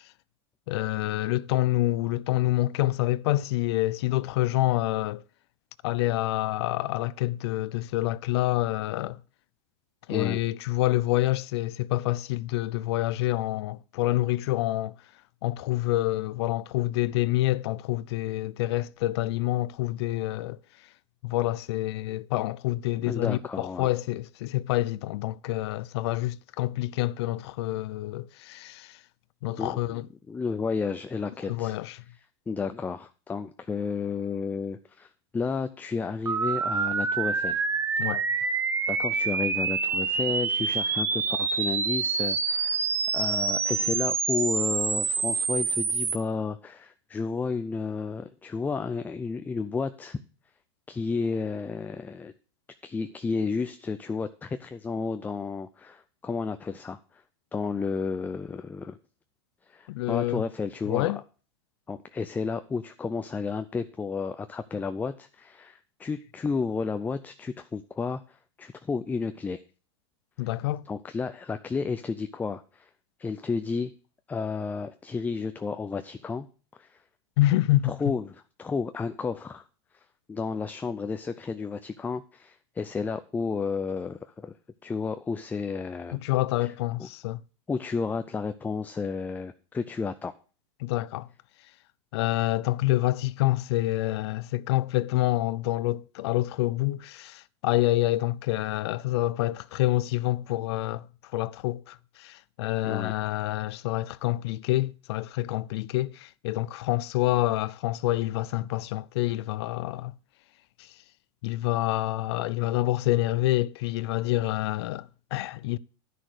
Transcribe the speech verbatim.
Euh, le temps nous, le temps nous manquait, on ne savait pas si, si d'autres gens euh, allaient à, à la quête de, de ce lac-là. euh, Ouais. Et tu vois, le voyage, c'est, c'est pas facile de, de voyager en, pour la nourriture. On, on trouve, euh, voilà, on trouve des, des miettes, on trouve des, des restes d'aliments, on trouve des, euh, voilà, c'est pas, on trouve des, des animaux D'accord, ouais. parfois et c'est, c'est c'est pas évident. Donc, euh, ça va juste compliquer un peu notre, euh, notre, Non, euh, le voyage et la notre quête. voyage. D'accord. Donc euh, là, tu es arrivé à la Tour Eiffel. Ouais. D'accord, tu arrives à la Tour Eiffel, tu cherches un peu partout l'indice, euh, et c'est là où euh, François il te dit bah je vois une euh, tu vois un- une, une boîte qui est euh, qui, qui est juste tu vois très très en haut dans comment on appelle ça dans le dans la Tour Le, Eiffel tu ouais. vois donc et c'est là où tu commences à grimper pour euh, attraper la boîte. Tu, tu ouvres la boîte, tu trouves quoi? Tu trouves une clé. D'accord. Donc là, la clé, elle te dit quoi? Elle te dit, euh, dirige-toi au Vatican, trouve, trouve un coffre dans la chambre des secrets du Vatican, et c'est là où, euh, tu vois, où c'est, euh, Où tu auras ta où, réponse. où tu auras la réponse, euh, que tu attends. D'accord. Euh, donc le Vatican, c'est euh, c'est complètement dans l'autre, à l'autre bout. Aïe, aïe, aïe. Donc euh, ça, ça va pas être très motivant pour, euh, pour la troupe. Ouais, Euh, ça va être compliqué. Ça va être très compliqué. Et donc François, euh, François, il va s'impatienter. Il va, il va, il va d'abord s'énerver et puis il va dire, euh, il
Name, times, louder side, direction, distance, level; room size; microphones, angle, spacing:
voice 1, 0.7-5.2 5.8-9.2 10.1-14.9 15.4-20.6 21.2-29.0 29.4-30.1 31.5-32.0 38.0-38.2 59.9-60.4 60.8-61.2 70.4-70.8 77.4-78.0 86.1-87.4 90.8-91.3 92.1-101.1 101.3-110.1 110.8-110.9 111.4-115.8, left 17 dB, 65° left, 0.5 m, -27 dB
voice 2, 23.1-23.9 29.6-30.0 30.3-31.8 32.5-37.6 38.4-38.6 38.9-42.9 43.1-50.2 50.9-52.3 52.8-57.2 57.5-59.0 59.7-61.2 61.9-69.6 70.4-70.5 70.9-72.9 73.2-73.9 74.3-76.5 76.8-77.0 77.9-79.6 80.3-84.5 84.8-86.2 86.6-86.7 87.0-87.1 87.7-90.3 102.8-103.1, left 4 dB, 10° left, 0.4 m, -32 dB
sound 1, 36.3-46.2, right 5 dB, 15° right, 0.8 m, -27 dB
11.0 x 6.2 x 6.4 m
hypercardioid pair, 125°, 15 cm